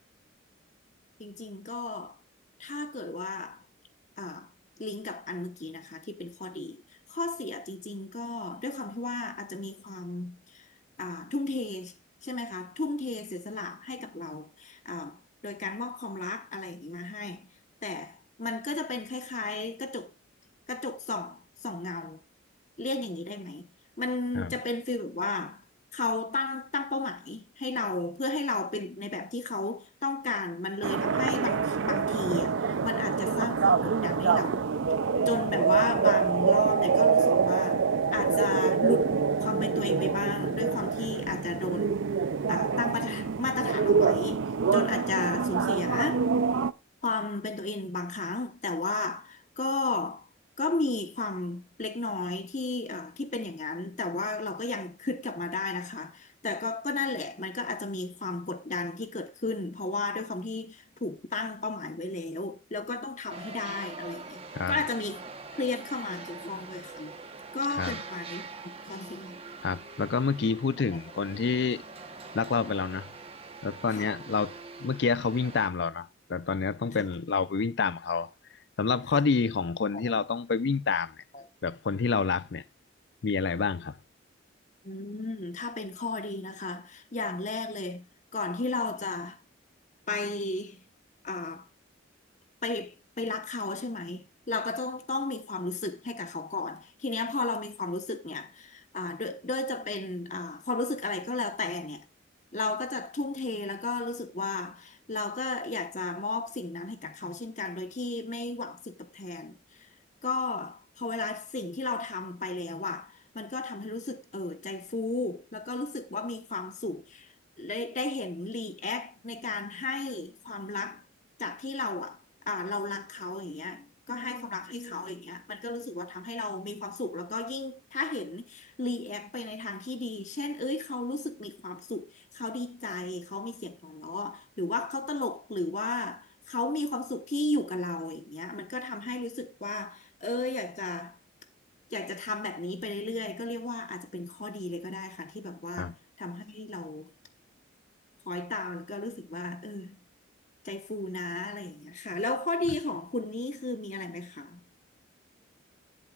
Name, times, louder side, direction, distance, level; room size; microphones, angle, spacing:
voice 1, 1.2-2.2 2.6-3.6 4.2-4.5 4.8-6.8 7.1-10.7 11.0-11.9 12.2-17.5 17.8-20.1 20.7-22.2 22.8-23.7 24.0-25.6 25.9-34.7 35.3-42.1 42.5-44.4 44.7-46.3 47.0-50.3 50.6-65.2 65.5-67.1 67.5-69.4 70.9-71.0 73.9-74.1 79.1-79.2 81.3-81.4 84.8-88.0 88.3-89.4 90.1-90.8 91.2-91.7 92.6-102.1 102.5-109.9 110.2-117.3 117.6-121.0 121.4-122.2 122.5-141.2 141.9-147.1 148.3-150.0 150.6-154.6, left 3 dB, 40° left, 1.0 m, -34 dB
sound 1, 30.8-46.7, right 6 dB, 80° right, 0.5 m, -26 dB
sound 2, 63.3-75.7, right 4 dB, 30° right, 1.0 m, -44 dB
voice 2, 69.6-71.8 72.3-73.1 73.6-78.3 78.8-81.2 81.6-82.6 83.2-83.9 145.8-145.9, left 5 dB, 60° left, 0.4 m, -28 dB
16.5 x 7.5 x 2.4 m
head